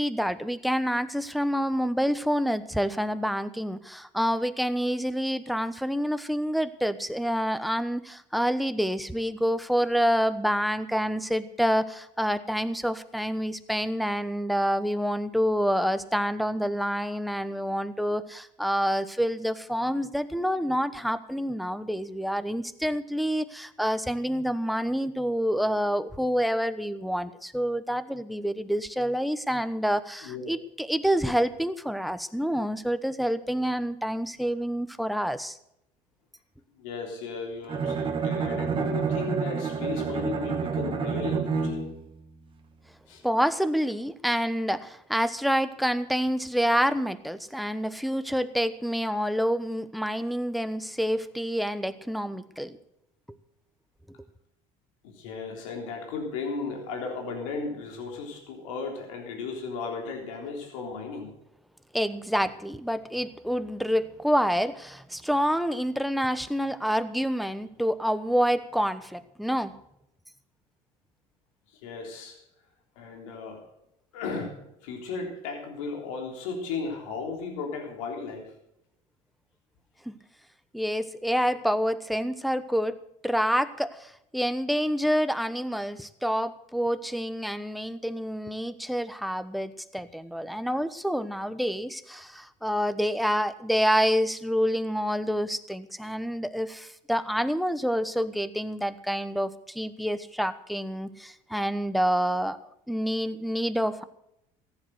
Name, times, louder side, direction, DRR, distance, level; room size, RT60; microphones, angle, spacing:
voice 1, 0.0-35.6 43.2-52.8 54.1-54.2 61.9-69.7 80.0-80.2 80.7-102.6 102.9-104.0, equal, ahead, 11 dB, 1.1 m, -27 dB
voice 2, 36.7-41.9 43.1-43.2 55.0-61.3 71.7-72.4 73.0-73.6 74.1-74.6 74.8-78.5, left 4 dB, 90° left, 2 dB, 3.6 m, -35 dB
Bowed string instrument, 37.7-42.1, right 6 dB, 30° right, 2.1 m, -29 dB
15.0 x 10.5 x 6.5 m, 0.79 s
supercardioid pair, 85°, 16 cm